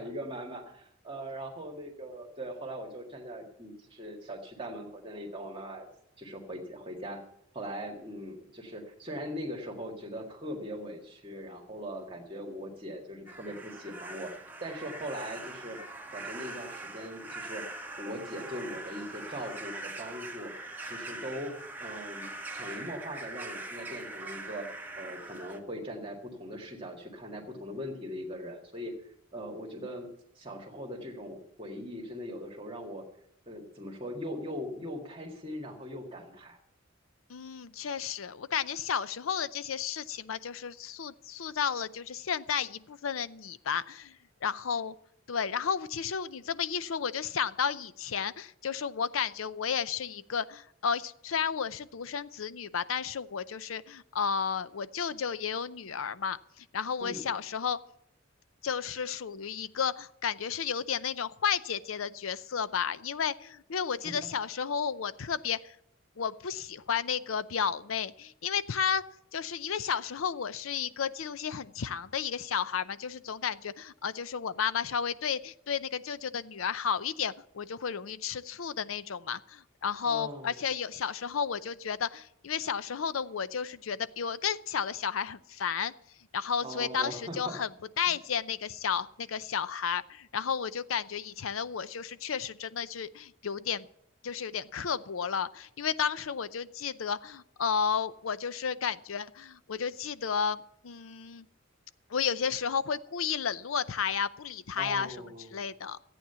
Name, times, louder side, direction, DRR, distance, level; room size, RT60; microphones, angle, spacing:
voice 1, 0.0-5.9 6.2-7.2 7.5-15.8 16.1-17.7 18.0-20.5 20.8-21.5 21.8-24.7 24.9-28.9 29.3-30.1 30.4-33.1 33.5-36.6 57.0-57.3 64.0-64.3 80.1-80.6 86.6-87.6 104.8-105.6, equal, 25° right, 1 dB, 1.8 m, -40 dB
sound 1, 13.3-25.6, right 2 dB, 10° right, 1.3 m, -42 dB
voice 2, 37.3-44.2 44.4-44.9 45.3-57.8 58.6-65.7 66.2-69.0 69.3-85.9 86.3-87.7 88.0-93.9 94.2-101.5 102.1-105.2 105.5-106.0, left 7 dB, 85° left, 16 dB, 0.6 m, -32 dB
14.0 x 8.9 x 6.8 m, 0.74 s
head